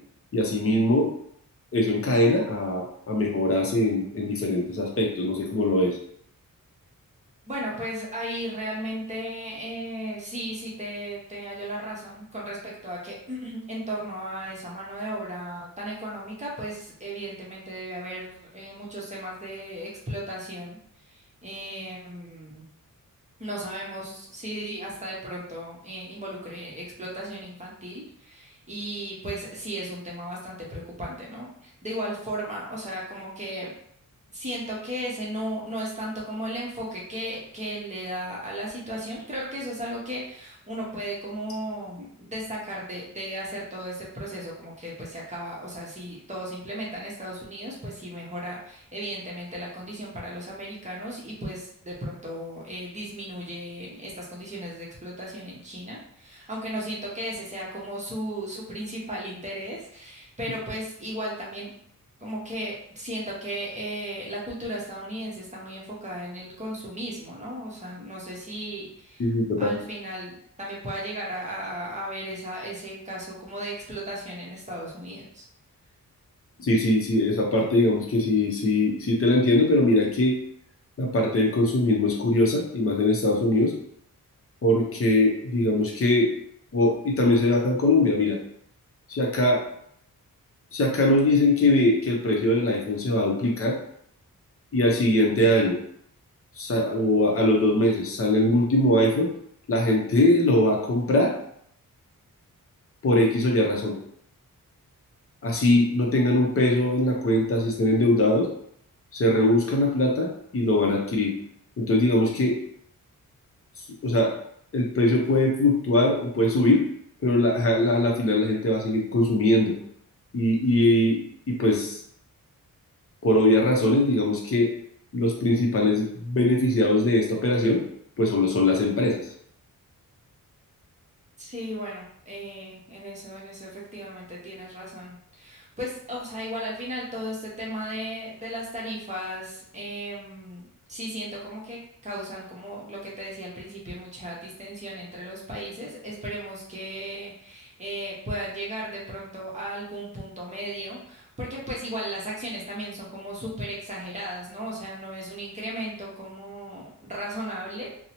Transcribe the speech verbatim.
y asimismo eso encadena a, a mejoras en, en diferentes aspectos, no sé cómo lo es. Bueno, pues ahí realmente eh, sí, sí te, te hallo la razón con respecto a que en torno a esa mano de obra tan económica, pues evidentemente debe haber eh, muchos temas de explotación. Em, no sabemos si hasta de pronto eh, involucre explotación infantil y pues sí es un tema bastante preocupante, ¿no? De igual forma, o sea, como que siento que ese no, no es tanto como el enfoque que, que le da a la situación. Creo que eso es algo que uno puede como destacar de, de hacer todo este proceso, como que pues se acaba, o sea, si todo se implementa en Estados Unidos, pues sí mejora evidentemente la condición para los americanos y pues de pronto eh, disminuye estas condiciones de explotación en China, aunque no siento que ese sea como su, su principal interés, pero pues igual también como que siento que eh, la cultura estadounidense está muy enfocada en el consumismo, ¿no? O sea, no sé si Sí, sí, al total. final también pueda llegar a, a, a ver esa, ese caso como de explotación en Estados Unidos. Sí, sí, sí, esa parte digamos que sí, sí, sí te la entiendo, pero mira que la parte del consumismo es curiosa, y más en Estados Unidos, porque digamos que, o- y también se da acá en Colombia, mira, si acá, si acá nos dicen que, que el precio del iPhone se va a duplicar y al siguiente año sa- o a, a los dos meses sale el último iPhone, la gente lo va a comprar por X o Y razón. Así no tengan un peso en la cuenta, si estén endeudados, se rebuscan la plata y lo van a adquirir. Entonces digamos que, o sea, el precio puede fluctuar o puede subir, pero la, la, la final la gente va a seguir consumiendo. Y, y, y pues por obvias razones, digamos que los principales beneficiados de esta operación, pues son, son las empresas. Sí, bueno, eh, en eso, en eso efectivamente tienes razón. Pues, o sea, igual al final todo este tema de, de las tarifas, em, sí siento como que causan, como lo que te decía al principio, mucha distensión entre los países. Esperemos que eh, puedan llegar de pronto a algún punto medio, porque pues igual las acciones también son como súper exageradas, ¿no? O sea, no es un incremento como razonable.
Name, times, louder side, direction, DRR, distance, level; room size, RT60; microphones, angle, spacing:
voice 1, 0.3-1.1 1.7-6.0 69.2-69.7 76.6-80.4 81.0-83.7 84.6-86.3 86.7-88.4 89.1-89.6 90.7-93.8 94.7-95.8 96.6-99.3 99.7-101.3 103.0-104.0 105.4-108.5 109.1-111.3 111.8-112.6 114.0-114.3 114.7-116.8 117.2-119.7 120.3-121.2 121.5-122.0 123.2-124.7 125.1-127.8 128.2-129.2, left 1 dB, 40° left, 0 dB, 0.6 m, -21 dB
voice 2, 7.4-20.8 21.1-22.7 23.4-33.7 34.3-61.7 62.2-69.2 69.6-70.3 70.6-75.4 131.4-158.0, equal, 20° right, -4 dB, 0.7 m, -35 dB
2.6 x 2.0 x 2.8 m, 0.69 s
wide cardioid pair, 150°, 35 cm